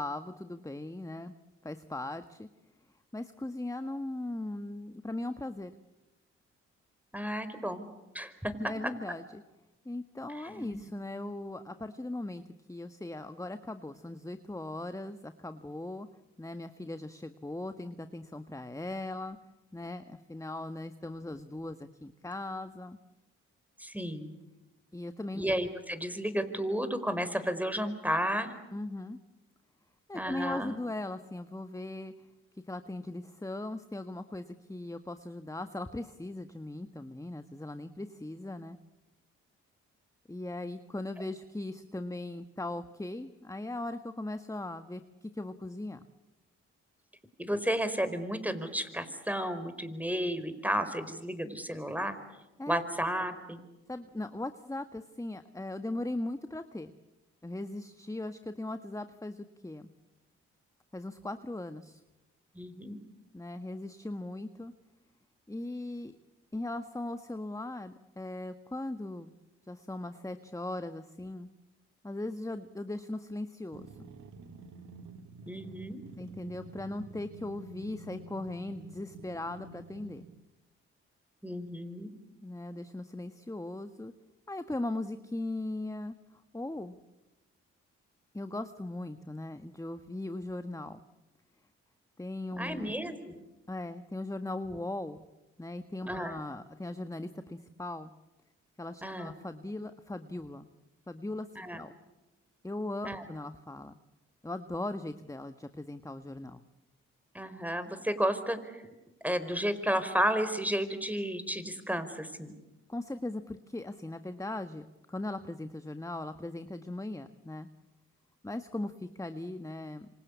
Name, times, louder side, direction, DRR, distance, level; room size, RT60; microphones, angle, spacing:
voice 1, 0.0-1.3 1.6-2.5 3.1-5.7 8.6-9.4 9.8-12.4 12.7-16.1 16.4-19.4 19.7-23.0 24.9-25.5 28.7-29.2 30.1-32.1 32.7-38.8 40.3-46.0 52.6-52.8 53.9-56.9 57.4-59.9 60.9-62.0 63.3-64.7 65.5-66.2 66.5-69.3 69.7-71.5 72.0-74.1 76.2-80.3 82.4-84.1 84.5-86.2 86.5-87.0 88.3-91.1 92.2-92.9 93.7-95.2 95.6-98.1 98.8-100.7 101.1-101.9 102.6-103.9 104.4-106.6 112.9-117.7 118.4-120.1, left 2 dB, 10° left, 9 dB, 1.6 m, -39 dB
voice 2, 7.1-7.9 8.1-8.5 10.3-10.9 23.8-24.3 25.3-28.5 30.1-30.8 47.4-52.2 52.7-53.6 62.5-63.0 75.5-76.0 81.4-82.1 92.6-93.5 96.1-96.4 99.0-99.3 101.5-101.8 103.0-103.2 107.3-108.8 109.2-112.5, equal, 5° right, 11 dB, 4.8 m, -32 dB
sound 1, 73.7-80.5, right 3 dB, 70° right, 2.0 m, -49 dB
27.0 x 25.5 x 8.4 m, 1.0 s
supercardioid pair, 50°, 31 cm